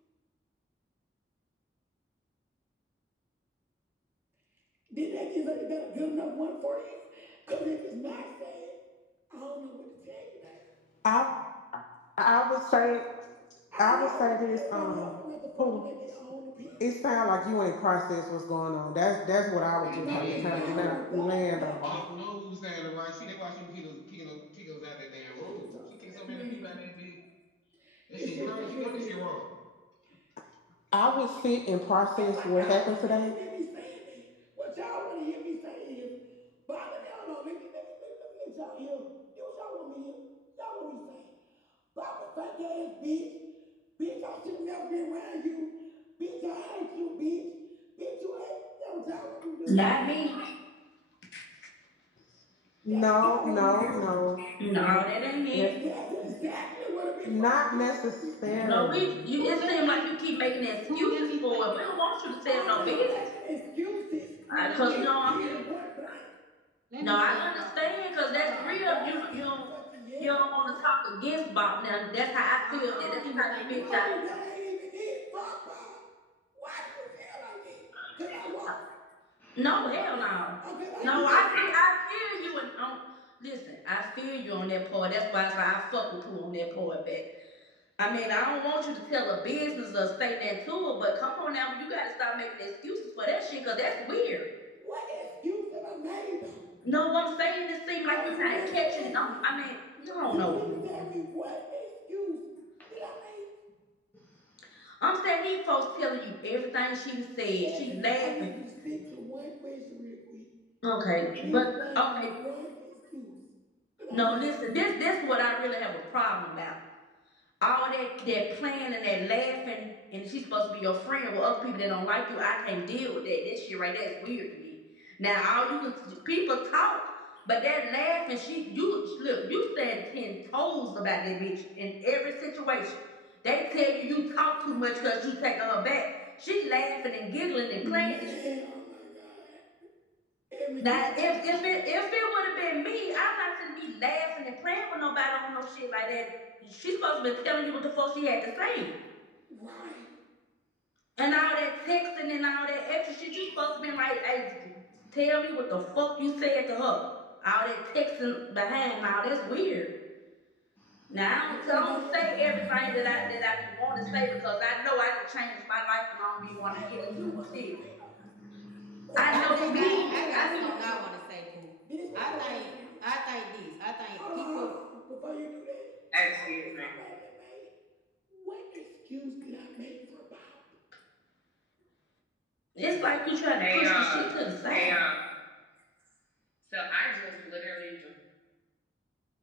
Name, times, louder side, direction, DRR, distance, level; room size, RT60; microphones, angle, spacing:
voice 1, 4.9-8.7 9.3-10.6 13.7-16.9 20.0-22.1 25.3-26.8 27.8-29.3 32.2-34.3 34.6-36.1 36.7-39.0 39.4-40.2 40.6-41.2 42.0-43.2 44.0-47.4 48.0-48.5 48.8-49.8 52.9-54.0 55.8-59.0 62.5-64.3 64.9-66.3 68.4-70.8 73.6-76.0 76.5-77.9 78.2-78.8 80.6-81.4 94.7-96.7 98.0-99.4 100.0-102.4 102.9-103.4 107.6-110.4 111.4-113.4 114.0-114.5 134.3-134.6 137.8-139.6 140.5-141.5 149.5-150.2 161.3-163.3 166.7-168.1 169.1-171.0 171.9-173.0 174.1-175.9 176.4-177.7 178.3-180.6, equal, 15° right, -5 dB, 1.5 m, -38 dB
voice 2, 12.2-13.0 13.8-15.1 15.6-15.8 16.8-21.9 30.9-33.3 52.9-54.4 54.7-55.1 55.5-55.7 57.3-58.1 58.4-59.1, left 3 dB, 45° left, 3 dB, 0.3 m, -27 dB
voice 3, 19.8-20.8 21.8-27.1 28.1-29.5, left 1 dB, 85° left, -3 dB, 1.3 m, -40 dB
voice 4, 49.7-50.5 51.3-51.4 54.4-55.7 58.4-61.1 61.4-63.1 64.5-65.3 67.0-69.7 70.2-74.2 79.6-80.6 81.0-83.0 83.4-87.2 88.0-94.4 96.8-99.7 100.0-100.5 100.9-101.0 104.8-108.3 110.8-111.7 111.9-112.3 114.1-116.8 117.6-127.0 127.5-133.0 133.4-136.1 136.4-138.1 140.8-146.3 146.6-148.9 151.2-154.5 155.1-157.1 157.4-159.9 161.1-167.0 167.5-167.7 169.2-170.7 182.8-185.0, left 1 dB, 65° left, -2 dB, 1.2 m, -30 dB
voice 5, 59.4-60.1 60.9-62.0 62.7-63.0 64.5-65.6 66.9-68.0 68.3-68.8 72.6-74.1 79.9-80.3 81.0-81.6 169.3-171.7 172.1-172.7 173.0-174.7, right 2 dB, 55° right, 1 dB, 1.0 m, -36 dB
voice 6, 77.9-78.4 79.4-79.6 81.5-81.7 153.3-153.6 160.8-161.1 162.4-162.7 163.9-164.2 166.4-166.8 167.1-167.5 168.2-169.1 176.1-176.9 183.6-184.3 184.7-185.2 186.7-188.1, equal, 10° left, -4 dB, 1.4 m, -32 dB
13.0 x 4.6 x 2.3 m, 1.2 s
head